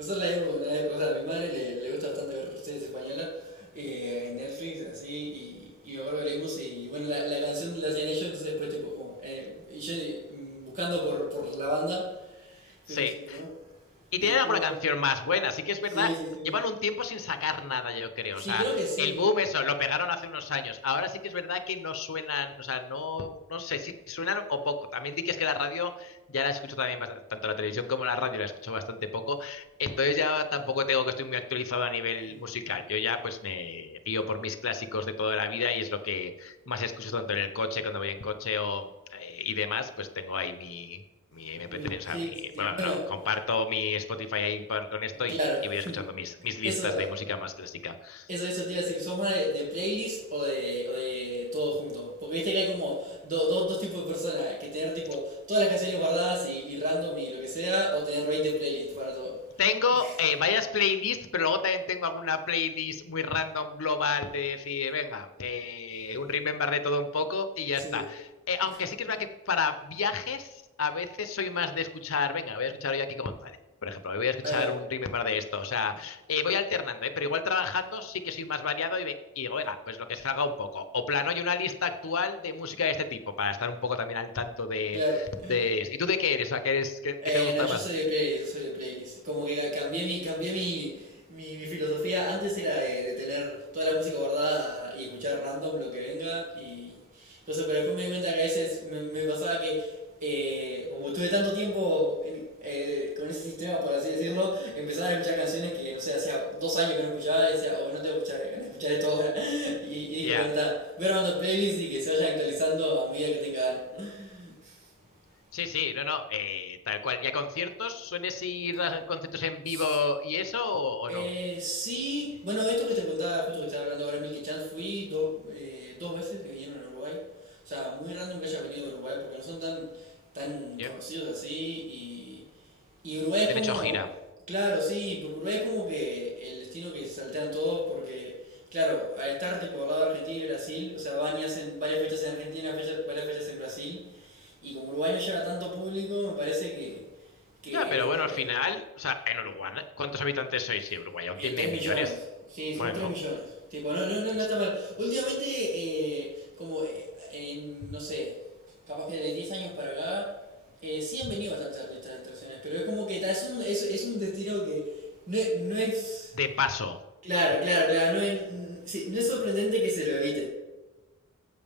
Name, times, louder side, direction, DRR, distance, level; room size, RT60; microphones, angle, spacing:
voice 1, 0.0-13.5 14.2-14.7 15.9-16.6 18.4-19.2 41.7-42.3 42.5-43.0 45.3-46.0 46.6-47.1 48.3-59.4 60.0-60.1 67.8-68.0 74.4-74.7 84.9-85.6 87.2-114.8 119.7-120.0 121.1-132.4 133.0-134.0 134.5-147.1 147.6-148.4 151.4-152.2 152.5-158.4 158.9-160.3 160.8-166.3 167.2-170.5, equal, 35° right, -3 dB, 2.2 m, -31 dB
voice 2, 12.9-13.4 14.1-16.1 16.4-18.6 19.0-41.0 41.3-48.3 59.6-85.0 85.5-87.8 110.2-110.5 115.5-121.2 130.8-130.9 133.5-134.1 147.7-152.1 152.7-153.2 166.3-167.0, left 5 dB, 70° left, 10 dB, 0.8 m, -30 dB
14.0 x 7.9 x 3.6 m, 1.1 s
head